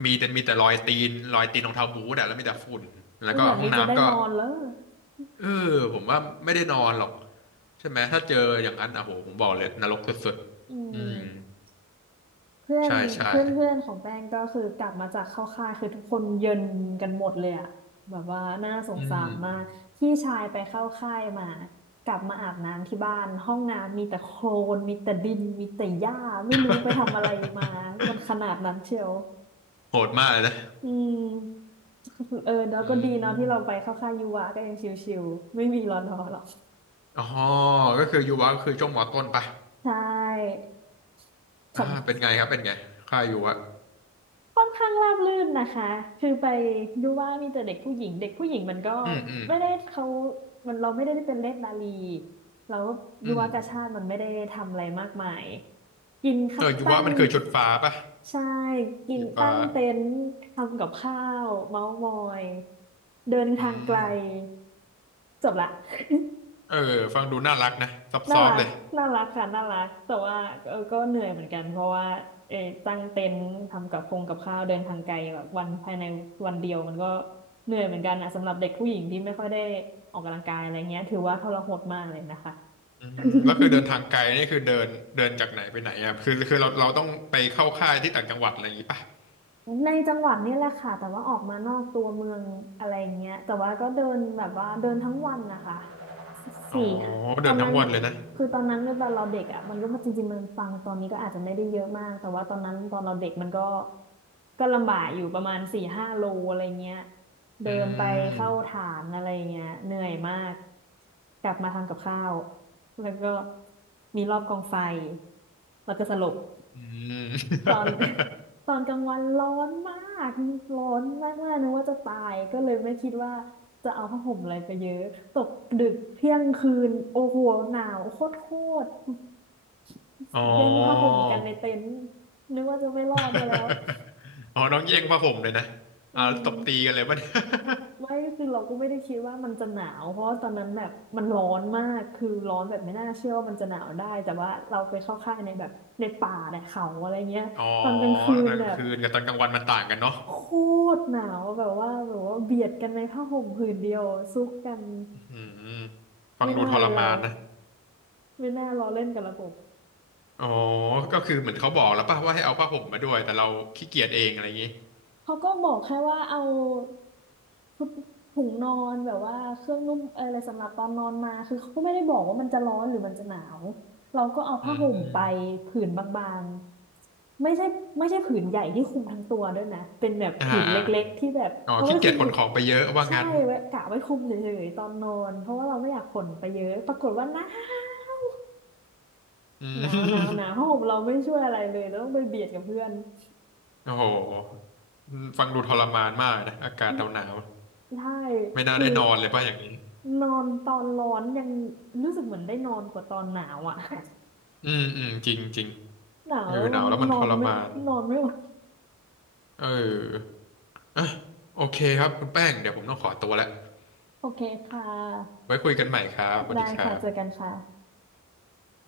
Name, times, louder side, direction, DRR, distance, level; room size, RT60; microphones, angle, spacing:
voice 1, 0.0-2.9 3.2-4.1 5.4-7.1 7.8-10.3 10.9-11.4 12.9-13.4 19.0-19.5 26.5-27.0 28.0-28.1 29.9-30.7 33.3-33.5 37.1-39.5 41.8-43.6 49.0-49.5 53.2-53.5 56.6-58.0 59.4-59.7 63.8-64.0 66.7-68.6 83.0-89.0 96.7-98.1 107.7-108.5 116.8-118.1 130.3-131.4 133.1-133.8 134.2-135.7 136.1-137.8 147.6-150.2 155.3-155.9 156.4-157.3 160.4-164.7 174.7-175.1 180.4-180.9 181.7-183.4 189.6-190.4 193.9-194.4 195.1-197.4 198.5-199.8 204.6-205.7 206.5-207.7 209.6-210.2 211.0-211.2 211.6-213.5 215.5-216.5 216.8-217.0, left 5 dB, 70° left, 8 dB, 1.0 m, -25 dB
voice 2, 3.3-4.8 10.7-11.4 12.7-17.7 18.1-19.7 20.0-21.7 22.1-29.3 30.8-31.5 32.2-36.4 39.8-40.6 41.7-42.0 44.6-50.4 50.6-52.2 52.7-55.6 56.2-57.3 58.3-62.6 63.3-64.5 65.4-66.3 68.3-68.7 68.9-77.3 77.7-79.8 80.1-82.6 83.2-83.8 89.7-95.9 96.7-97.2 97.5-97.9 98.4-103.9 104.6-107.1 107.6-110.6 111.4-112.4 113.0-113.4 114.1-115.2 115.9-116.3 117.7-118.1 118.7-123.5 123.8-126.0 126.2-129.2 130.4-132.1 132.5-133.7 136.1-136.7 138.1-145.7 146.0-147.5 147.8-148.8 150.3-155.1 156.4-157.2 158.4-159.5 165.3-166.9 167.8-167.9 168.4-173.8 174.1-176.6 177.4-181.5 181.8-182.3 183.1-188.4 189.7-193.0 196.9-197.1 197.9-198.5 198.8-199.0 200.0-204.0 206.3-208.3 214.2-215.3 216.5-217.6, right 2 dB, 25° right, 8 dB, 0.8 m, -28 dB
sound 1, 94.3-100.3, equal, 75° right, 2.1 m, -45 dB
19.0 x 10.5 x 4.5 m, 0.83 s
head